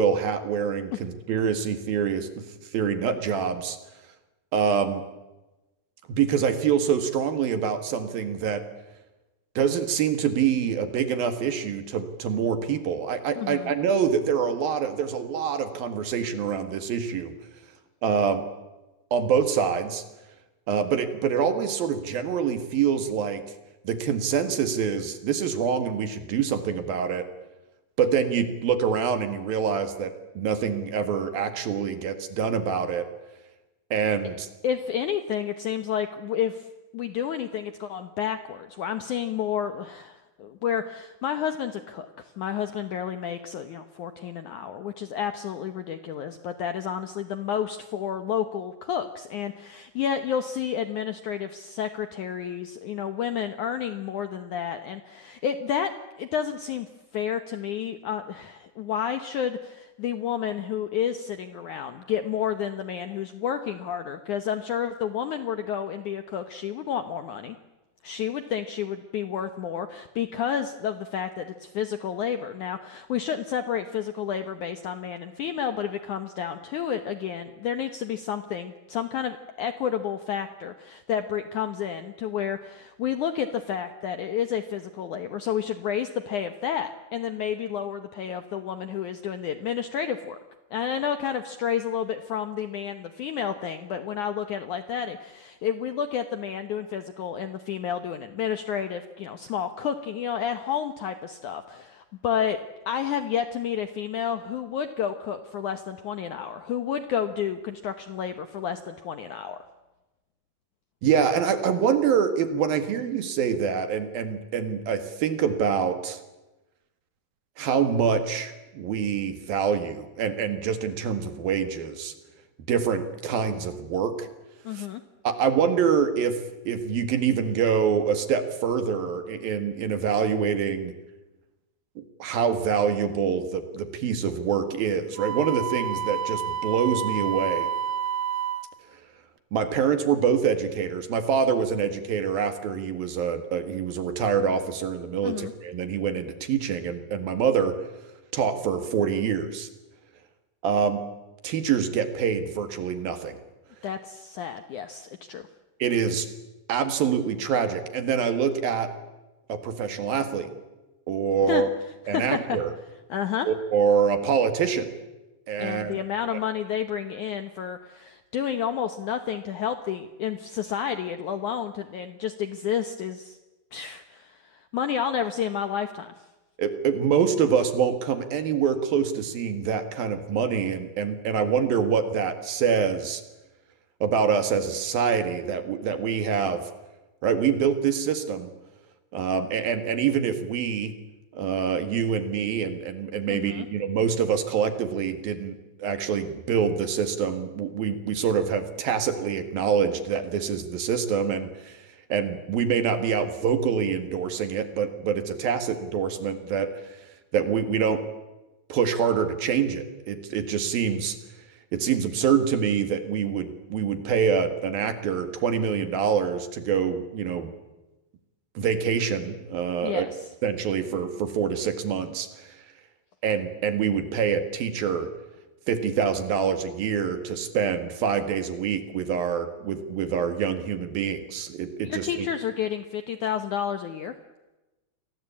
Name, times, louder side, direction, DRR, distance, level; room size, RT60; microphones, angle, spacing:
voice 1, 0.0-2.5 2.7-3.8 4.5-5.0 6.1-8.6 9.6-17.3 18.0-18.4 19.1-20.0 20.7-23.4 23.9-27.3 28.0-33.1 33.9-34.5 111.0-116.2 117.6-122.1 122.7-124.3 124.7-124.9 125.2-126.4 126.7-131.0 132.0-137.7 139.5-147.8 148.3-149.7 150.6-151.0 151.4-153.4 155.8-156.3 156.7-158.9 159.5-160.5 161.1-161.7 162.1-162.7 163.5-164.9 165.5-166.0 176.6-183.2 184.0-186.6 187.2-188.5 189.1-190.9 191.3-201.8 202.1-206.7 207.3-208.0 208.7-211.2 211.7-217.5 218.6-220.1 220.4-222.6 223.2-225.1 225.7-232.3, right 7 dB, 65° right, 9 dB, 3.5 m, -25 dB
voice 2, 13.4-13.7 34.2-34.3 34.6-36.7 36.9-67.6 68.0-90.4 90.7-102.6 102.9-109.6 124.6-125.0 145.2-145.5 153.8-155.5 161.5-161.6 162.1-162.6 163.1-163.5 165.6-173.4 173.7-176.2 193.3-193.7 219.8-220.1 231.8-234.2, left 9 dB, 70° left, 9 dB, 1.9 m, -30 dB
Wind instrument woodwind instrument, 135.2-138.7, right 8 dB, 80° right, 3.3 m, -29 dB
29.5 x 23.0 x 8.6 m, 1.0 s
omnidirectional pair, 4.8 m